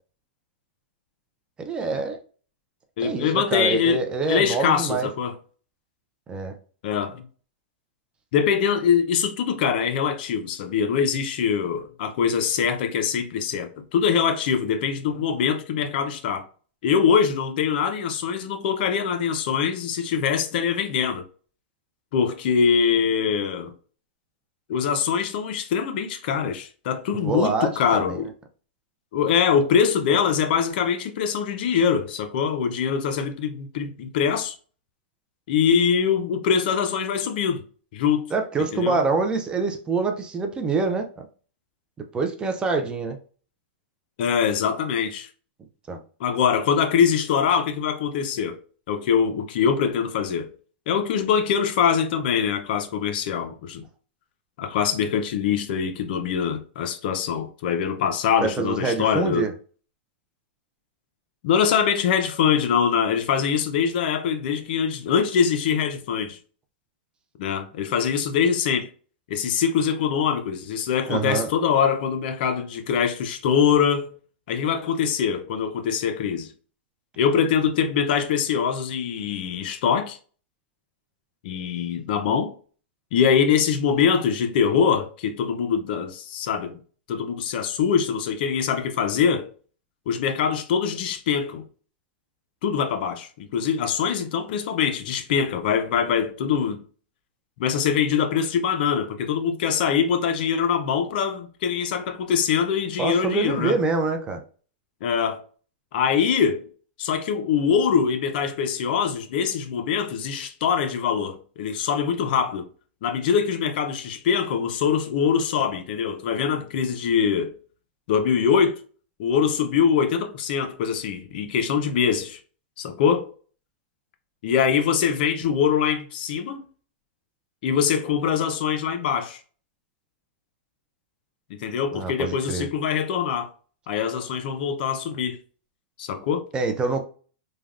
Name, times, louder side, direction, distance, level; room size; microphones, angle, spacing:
voice 1, 1.6-2.2 3.0-5.1 6.3-6.6 27.2-28.2 38.3-41.1 42.1-43.2 45.9-46.0 58.4-59.5 71.1-71.5 103.0-104.4 131.9-132.7 136.5-137.0, right 4 dB, 15° right, 0.4 m, -25 dB
voice 2, 3.0-4.0 4.3-5.3 6.8-7.3 8.3-16.4 16.8-21.2 22.1-23.7 24.7-28.3 29.1-34.5 35.5-37.6 37.9-38.3 38.7-39.0 44.2-45.3 46.2-48.6 48.9-50.5 50.9-53.8 54.6-59.5 61.4-66.4 67.4-68.9 69.3-74.1 74.5-76.5 77.2-80.2 81.4-82.5 83.1-86.8 87.1-89.5 90.1-91.6 92.6-96.8 97.6-103.8 105.0-105.4 105.9-106.7 107.0-112.7 113.0-117.5 118.1-118.8 119.2-122.4 122.8-123.3 124.4-126.7 127.6-129.4 131.5-133.5 133.9-135.4 136.0-136.5, left 7 dB, 55° left, 0.5 m, -23 dB
3.3 x 2.2 x 2.4 m
hypercardioid pair, 135°, 6 cm